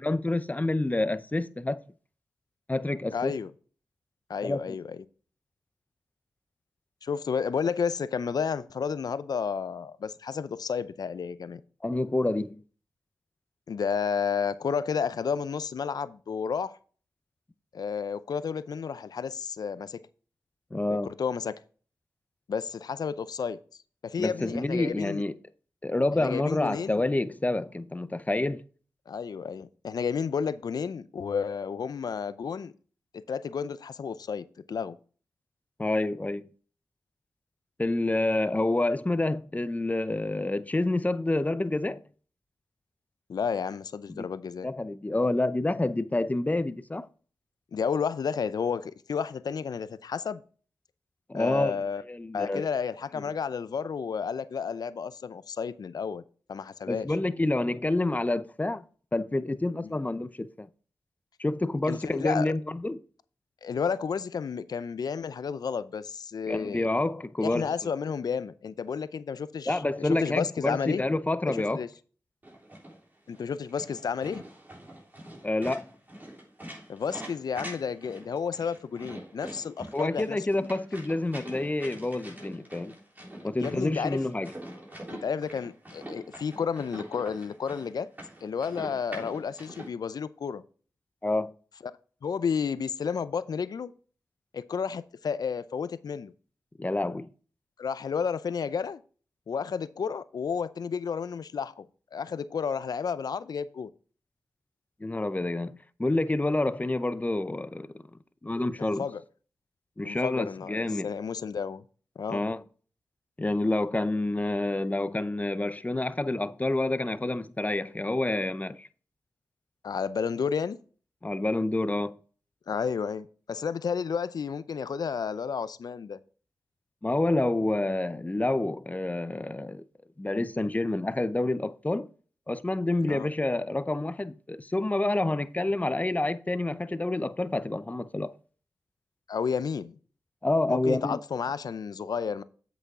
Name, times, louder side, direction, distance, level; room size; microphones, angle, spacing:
voice 1, 0.0-1.8 2.7-3.4 4.4-4.8 11.8-12.6 20.7-21.1 24.2-25.4 25.8-28.6 35.8-36.4 37.8-42.0 44.1-44.2 44.6-47.1 51.3-51.8 52.1-52.7 56.9-58.8 59.1-60.7 61.4-63.0 66.5-67.7 69.7-71.8 75.4-75.9 79.9-82.9 83.4-84.5 91.2-91.5 96.8-97.3 105.0-107.9 108.4-109.1 110.0-111.1 112.3-112.6 113.4-118.9 121.2-122.2 127.0-129.8 130.2-132.1 132.5-138.3 140.4-141.2, left 2 dB, 20° left, 0.6 m, -28 dB
voice 2, 3.1-3.5 4.3-5.0 7.0-11.6 13.7-16.8 17.7-20.0 20.9-21.5 22.5-23.6 24.0-25.2 26.2-27.0 29.1-32.7 33.3-35.0 43.3-44.7 47.7-50.4 51.3-52.0 52.3-56.2 56.5-57.1 59.8-59.9 61.9-62.5 63.6-66.9 67.4-71.0 71.5-71.9 73.3-74.4 76.9-80.7 83.6-84.2 85.1-88.1 88.4-90.6 92.2-93.9 94.5-96.3 97.8-99.0 99.5-101.9 102.1-103.9 108.8-109.2 110.0-111.8 112.2-112.4 119.8-120.8 122.7-126.2 133.0-133.3 139.3-139.9 140.7-142.4, left 6 dB, 70° left, 0.5 m, -31 dB
sound 1, 72.4-89.9, right 1 dB, 25° right, 3.5 m, -45 dB
8.0 x 6.2 x 3.7 m
cardioid pair, 45°, 7 cm